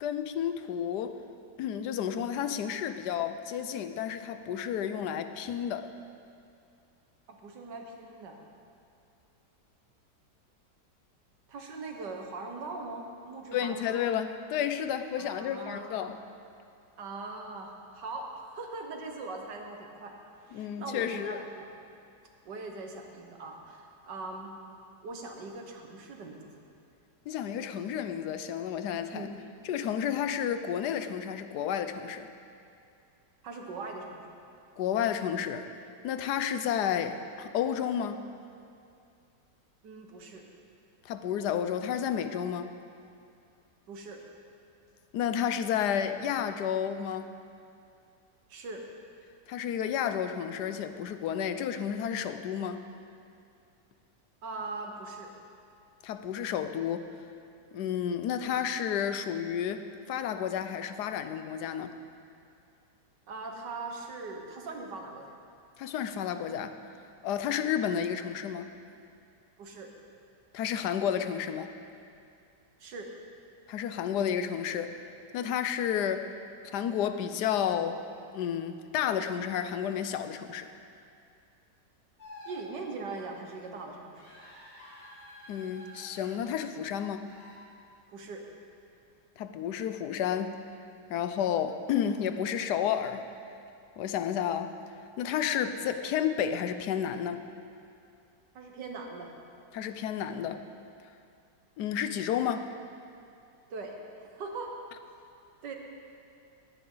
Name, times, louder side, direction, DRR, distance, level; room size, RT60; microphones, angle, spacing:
voice 1, 0.0-1.1 1.6-5.9 13.5-16.2 20.5-21.4 27.3-29.3 29.6-32.3 34.8-35.6 36.0-38.2 41.0-42.7 45.1-47.3 49.5-52.8 56.0-57.1 57.7-61.9 65.8-66.8 67.2-68.7 70.5-71.7 73.7-75.0 75.3-76.3 76.7-78.0 78.3-80.7 85.5-87.3 89.4-90.6 91.1-93.3 94.0-94.8 95.2-97.4 99.7-100.6 101.8-102.7, left 9 dB, 75° left, 9 dB, 1.2 m, -31 dB
voice 2, 7.3-8.4 11.5-14.0 15.2-16.1 17.0-20.1 20.5-21.7 22.5-24.5 25.0-26.5 29.1-29.3 33.4-34.3 39.8-40.4 43.9-44.2 48.5-48.8 54.4-55.3 63.3-65.4 69.6-69.9 72.8-73.1 82.5-84.3 88.1-88.4 98.5-99.3 103.7-104.7 105.6-105.7, right 3 dB, 80° right, 2 dB, 2.0 m, -41 dB
sound 1, 82.2-82.6 84.2-86.3 87.2-87.6, left 1 dB, 55° left, 3.0 m, -49 dB
19.0 x 9.7 x 3.9 m, 2.5 s
omnidirectional pair, 1.8 m